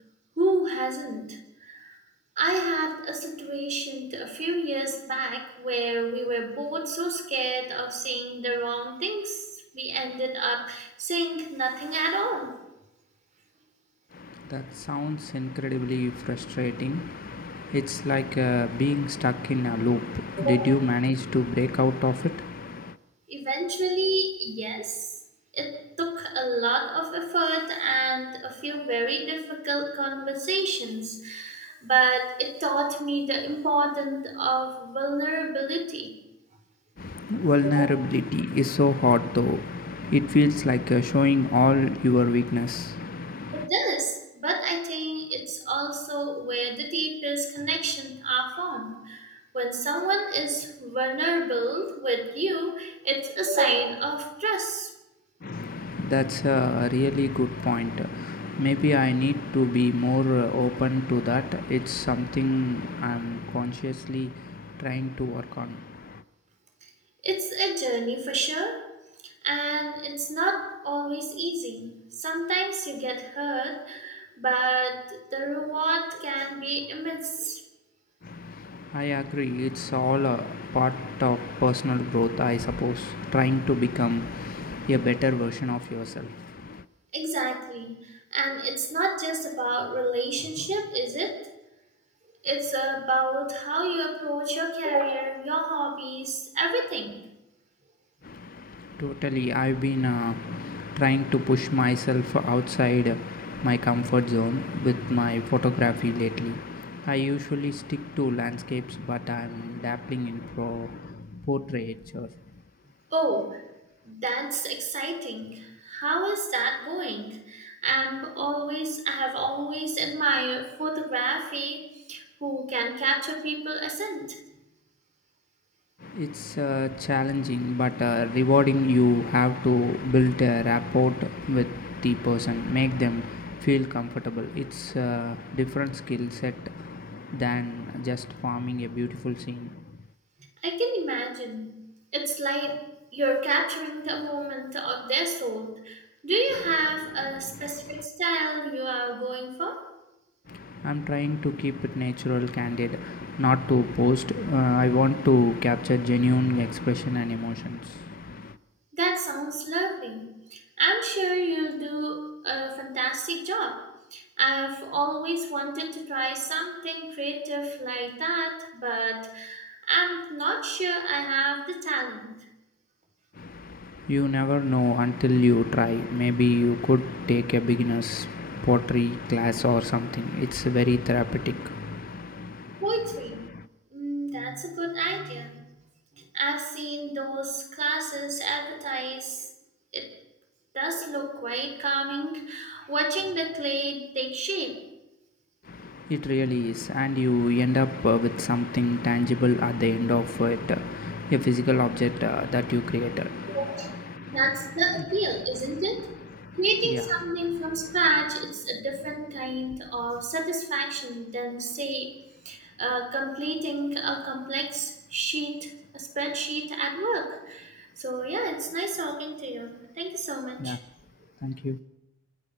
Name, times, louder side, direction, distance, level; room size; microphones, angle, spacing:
voice 1, 0.4-2.0 2.4-9.4 9.7-12.5 20.4-20.7 23.3-25.0 25.5-25.7 26.0-36.1 37.6-37.9 43.5-54.9 67.2-68.8 69.2-71.9 72.2-77.6 87.1-91.4 92.4-97.2 113.1-113.6 114.0-124.4 140.6-141.7 142.1-142.8 143.1-149.8 158.9-163.8 164.1-172.4 182.8-183.4 183.9-185.6 186.2-189.4 189.9-190.1 190.7-194.7 203.5-203.9 204.2-206.0 206.6-212.1 212.4-220.8, right 2 dB, 40° right, 4.0 m, -29 dB
voice 2, 14.1-23.0 37.0-43.7 55.4-66.2 78.2-86.8 98.2-112.3 126.0-140.0 147.6-147.8 150.5-158.6 173.4-182.9 183.5-183.7 195.6-204.4 206.3-206.6 206.8-207.1 207.7-207.9 220.6-220.8 221.4-221.8, left 3 dB, 50° left, 0.7 m, -26 dB
27.5 x 14.0 x 6.9 m
head